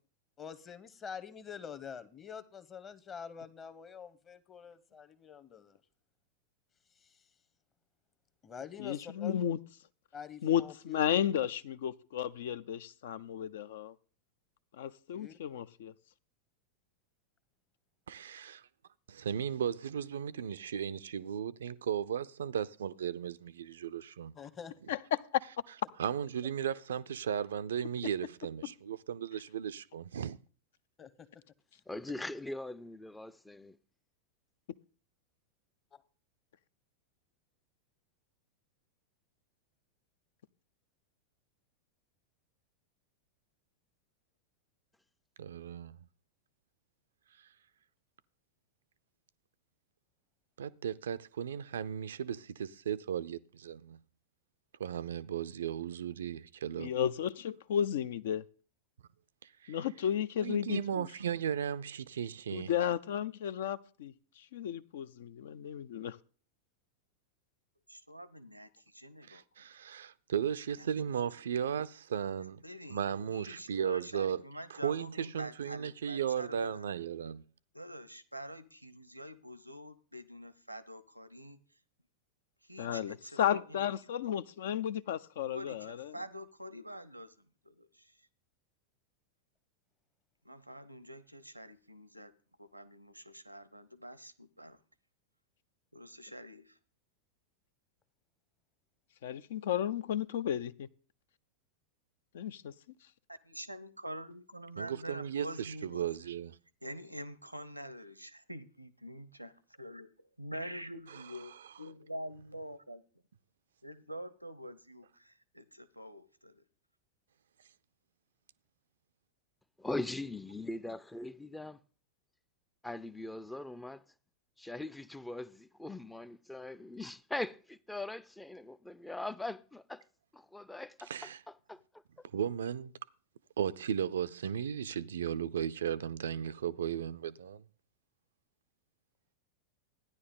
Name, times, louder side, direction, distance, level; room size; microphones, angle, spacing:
voice 1, 0.4-5.8 6.9-7.3 8.4-9.4 10.1-11.0 15.1-15.4 24.3-24.8 31.0-31.4 35.9-36.0, left 7 dB, 25° left, 1.0 m, -46 dB
voice 2, 8.8-9.6 10.4-13.9 14.8-15.9 24.9-25.2 56.8-58.4 59.7-61.1 62.5-66.2 82.8-86.1 99.2-100.9 102.3-102.7, left 9 dB, 60° left, 0.5 m, -33 dB
voice 3, 18.1-18.7 19.1-24.3 26.0-30.4 45.4-46.0 50.6-54.0 54.8-56.9 59.6-59.8 60.4-62.7 69.3-72.6 72.9-74.4 74.7-77.4 104.8-106.6 131.1-131.4 132.3-132.9 133.6-137.6, right 8 dB, 65° right, 0.4 m, -36 dB
voice 4, 31.9-33.8 119.8-121.8 122.8-124.0 124.6-130.0 130.3-131.8, left 2 dB, 5° left, 0.5 m, -41 dB
voice 5, 67.9-69.4 70.8-71.3 72.6-77.0 77.7-81.6 82.6-83.9 85.5-88.2 90.4-92.3 92.6-94.8 95.9-96.8 103.3-106.1 106.8-113.0 113.8-116.6, equal, 90° right, 0.8 m, -46 dB
14.0 x 10.0 x 3.8 m
figure-of-eight pair, 90°, 0 cm